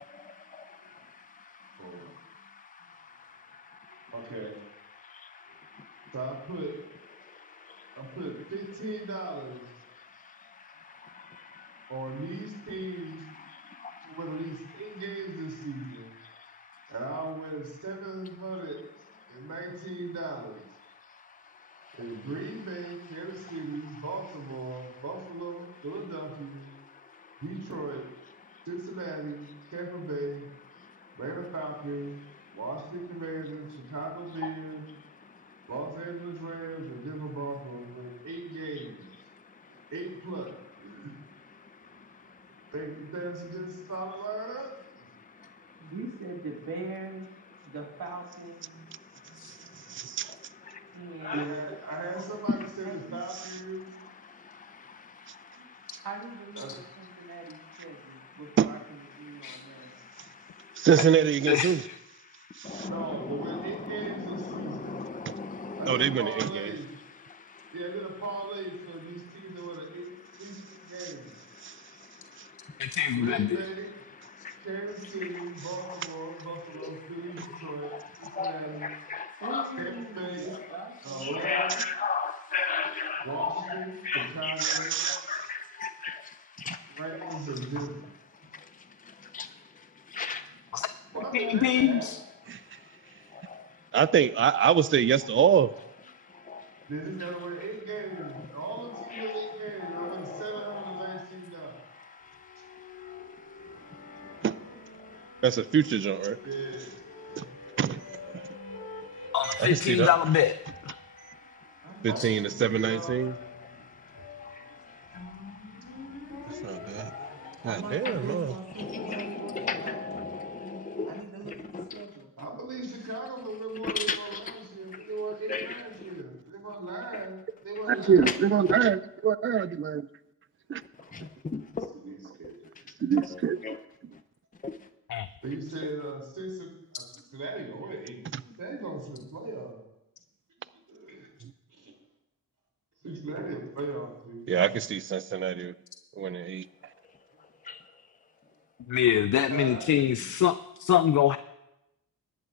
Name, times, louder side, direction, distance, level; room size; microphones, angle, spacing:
voice 1, 0.0-4.1 5.0-6.1 7.2-8.0 10.0-11.9 13.4-14.2 16.2-16.9 21.7-22.0 27.3-27.4 28.5-28.6 30.8-30.9 45.4-45.5 49.1-49.2 49.9-50.2 50.7-50.9 51.2-51.4 54.2-55.9 57.2-57.4 58.0-58.1 59.3-60.9 62.6-66.1 67.3-67.7 71.6-71.9 72.2-72.8 74.3-74.6 76.8-76.9 77.8-79.9 81.2-87.4 88.5-88.7 89.0-89.5 90.1-90.5 90.7-90.8 93.3-93.7 96.3-96.9 98.2-98.4 98.9-101.2 102.1-104.4 105.0-105.4 107.3-107.7 108.4-109.3 111.0-112.0 113.7-116.2 116.8-117.6 118.8-121.2 121.5-121.8 123.8-124.4 125.5-125.8 127.1-127.2 131.1-131.9 133.6-133.8 134.6-134.7 147.6-147.8, left 5 dB, 20° left, 0.7 m, -38 dB
voice 2, 1.8-2.1 4.1-4.6 6.1-6.9 7.9-9.7 11.9-13.2 14.0-16.1 16.9-18.8 19.3-20.6 21.9-26.7 27.4-28.1 28.6-30.5 31.1-32.2 32.5-34.9 35.7-39.1 39.9-40.5 40.8-41.1 42.7-44.7 45.0-45.1 51.3-54.0 56.6-56.7 62.9-65.1 65.8-66.9 67.7-71.3 73.1-73.9 74.6-78.9 79.8-80.5 81.0-81.8 83.2-85.0 86.9-88.1 88.4-88.5 91.1-92.1 96.9-101.8 102.6-102.7 106.4-107.5 112.1-112.3 112.7-113.5 122.4-128.7 131.0-131.2 131.9-132.5 135.4-137.0 137.3-139.8 140.9-141.3 141.7-141.9 143.0-144.6 149.5-150.2, right 2 dB, 55° right, 3.2 m, -38 dB
voice 3, 41.8-42.6 45.8-47.3 47.6-48.9 50.9-51.5 52.1-53.2 55.6-55.7 56.0-56.7 57.0-58.8 59.1-60.0 72.3-72.4 79.4-81.5 93.0-93.1 103.2-103.3 111.8-112.7 114.7-114.9 115.8-115.9 116.7-117.1 117.7-120.3 121.1-122.3, right 3 dB, 75° right, 2.2 m, -42 dB
voice 4, 49.4-50.3 55.3-55.4 58.6-58.7 60.8-61.9 62.5-62.9 65.3-65.4 65.9-66.7 71.0-71.1 71.6-71.8 72.4-72.5 84.6-85.4 86.7-86.8 92.5-92.8 93.9-95.7 104.4-104.5 105.4-106.4 107.4-107.5 107.8-108.4 109.4-110.1 112.0-113.3 116.5-117.1 117.6-118.5 127.9-130.1 130.7-130.8 133.0-133.6 138.3-138.4 141.4-141.5 144.5-145.7 146.2-146.7, right 8 dB, 35° right, 0.4 m, -25 dB
voice 5, 72.8-73.6 90.7-90.9 91.3-92.2 109.3-110.5 110.8-111.0 112.2-112.3 135.1-135.3 148.9-151.4, left 11 dB, 55° left, 0.4 m, -24 dB
sound 1, 102.2-120.8, left 4 dB, 90° left, 2.4 m, -46 dB
21.0 x 11.0 x 2.5 m
cardioid pair, 50°, 36 cm